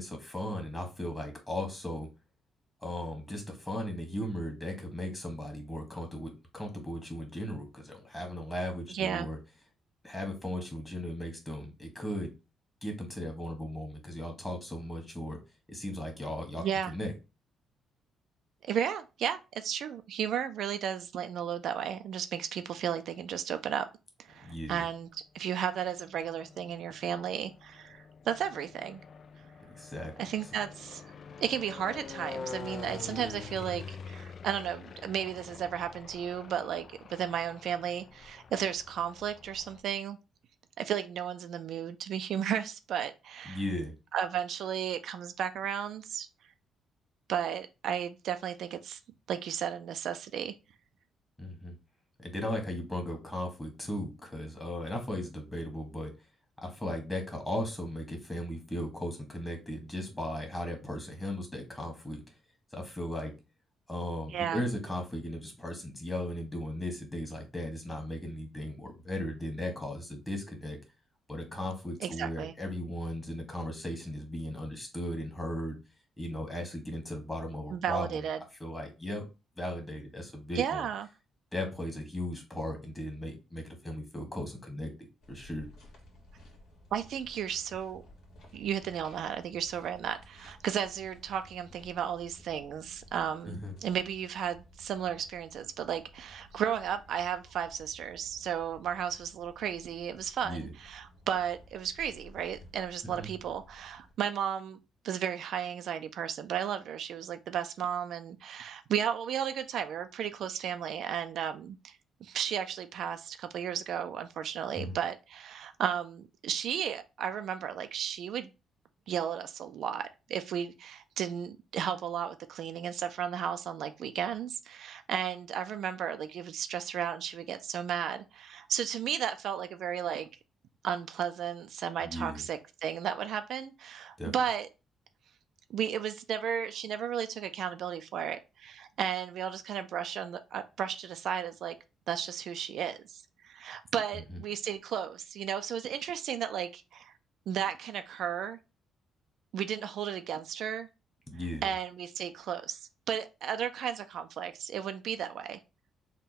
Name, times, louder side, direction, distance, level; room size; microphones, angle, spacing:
voice 1, 0.0-2.1 2.8-9.4 10.0-12.3 12.8-15.4 15.7-17.1 24.4-24.8 29.8-30.1 43.4-43.9 51.4-51.8 52.2-56.1 56.6-62.2 62.7-63.3 63.9-70.8 71.3-75.8 76.2-78.2 78.6-79.2 79.6-80.9 81.5-84.9 85.3-85.7 93.5-93.7 100.4-100.7 103.2-103.3 114.8-115.0 132.0-132.4 134.2-134.3 144.1-144.4 151.3-151.7, left 1 dB, 15° left, 1.5 m, -37 dB
voice 2, 8.9-9.3 16.6-16.9 18.6-23.9 24.3-29.0 30.2-31.0 31.4-40.2 40.8-43.6 44.1-46.3 47.3-49.0 49.3-50.5 64.3-64.6 72.0-72.5 77.7-78.4 80.5-81.1 86.9-88.0 88.5-104.8 105.0-112.0 112.2-118.5 119.1-130.3 130.8-134.7 135.7-141.7 142.1-147.1 147.5-148.6 149.5-150.9 151.6-152.8 153.1-155.6, right 9 dB, 70° right, 0.4 m, -34 dB
sound 1, 24.3-25.1 25.8-39.8, left 6 dB, 50° left, 0.3 m, -46 dB
sound 2, 85.2-104.1, left 1 dB, 70° left, 1.5 m, -56 dB
3.7 x 2.2 x 4.1 m
cardioid pair, 90°, 0 cm